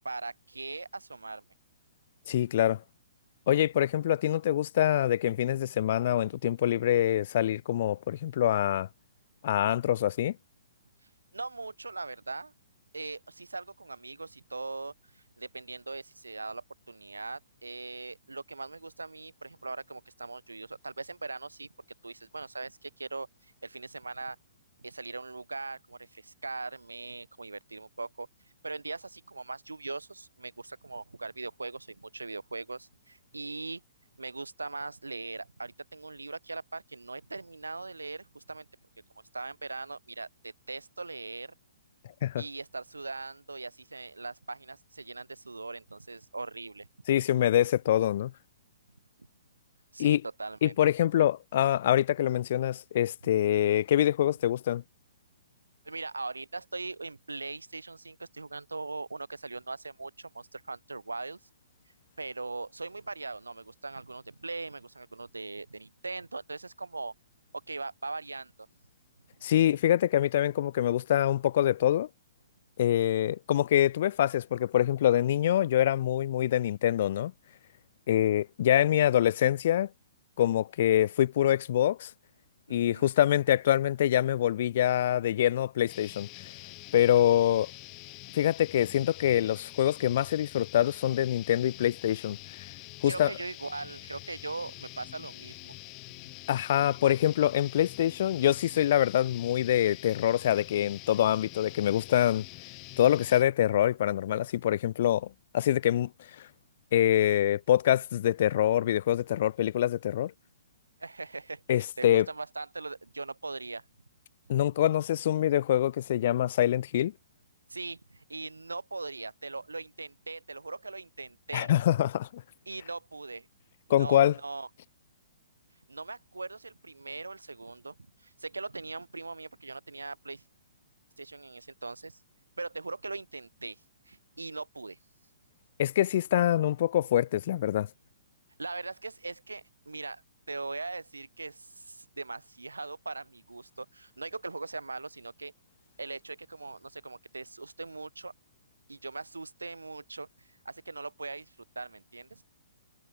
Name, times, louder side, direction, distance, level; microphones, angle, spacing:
voice 1, 0.0-1.4 11.3-12.5 12.9-21.7 22.0-23.3 23.6-24.4 24.8-28.3 28.6-33.8 34.2-38.7 39.3-41.5 42.4-46.9 49.9-50.8 53.2-53.5 55.8-61.4 62.2-67.1 67.7-68.5 82.7-83.1 93.1-95.7 111.0-113.8 117.7-121.7 122.7-123.5 123.9-124.7 125.9-127.9 128.2-130.4 131.2-132.2 132.6-133.8 134.1-135.0 138.6-140.2 140.5-145.5 146.0-148.3 148.9-150.3 150.6-152.4, right 3 dB, 90° right, 2.6 m, -40 dB
voice 2, 2.3-2.8 3.5-8.9 9.4-10.4 42.2-42.4 47.1-48.3 50.0-50.2 50.6-54.8 69.4-72.1 72.8-77.3 78.1-79.9 80.4-82.1 82.7-86.3 86.9-87.7 88.3-92.4 93.0-93.3 96.5-102.4 103.0-106.1 106.9-110.3 111.7-112.3 114.5-117.1 121.5-122.4 123.9-124.3 135.8-137.9, left 11 dB, 50° left, 0.7 m, -25 dB
sound 1, 85.9-103.4, left 28 dB, 30° left, 4.3 m, -46 dB
figure-of-eight pair, 125°, 0 cm